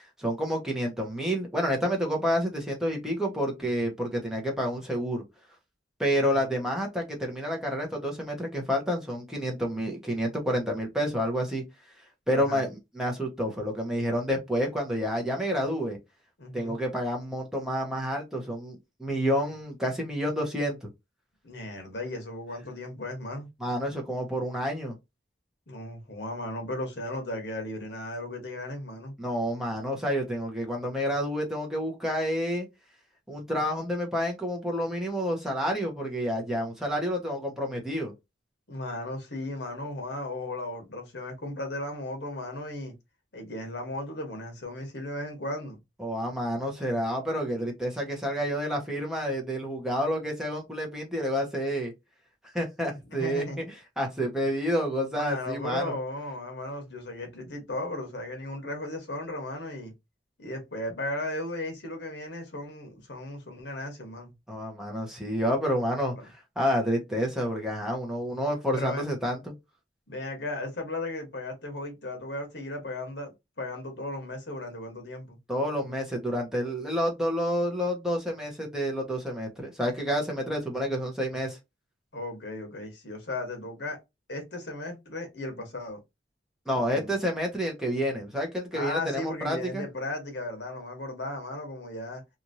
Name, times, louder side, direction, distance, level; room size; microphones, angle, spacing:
voice 1, 0.2-5.2 6.0-11.6 12.3-16.0 16.5-20.9 23.6-24.9 29.2-32.7 33.3-38.1 46.0-51.9 52.5-53.4 54.0-55.9 64.5-69.5 75.5-81.6 86.7-89.9, equal, 5° right, 0.8 m, -29 dB
voice 2, 6.1-6.4 12.3-12.6 16.4-16.8 21.4-23.5 25.7-29.1 38.7-42.9 43.3-45.8 53.1-53.6 55.1-59.9 60.4-64.3 66.2-66.3 68.7-69.0 70.1-75.4 82.1-84.0 84.3-86.0 86.7-87.1 88.7-92.2, left 1 dB, 70° left, 1.2 m, -36 dB
3.0 x 2.5 x 2.6 m
head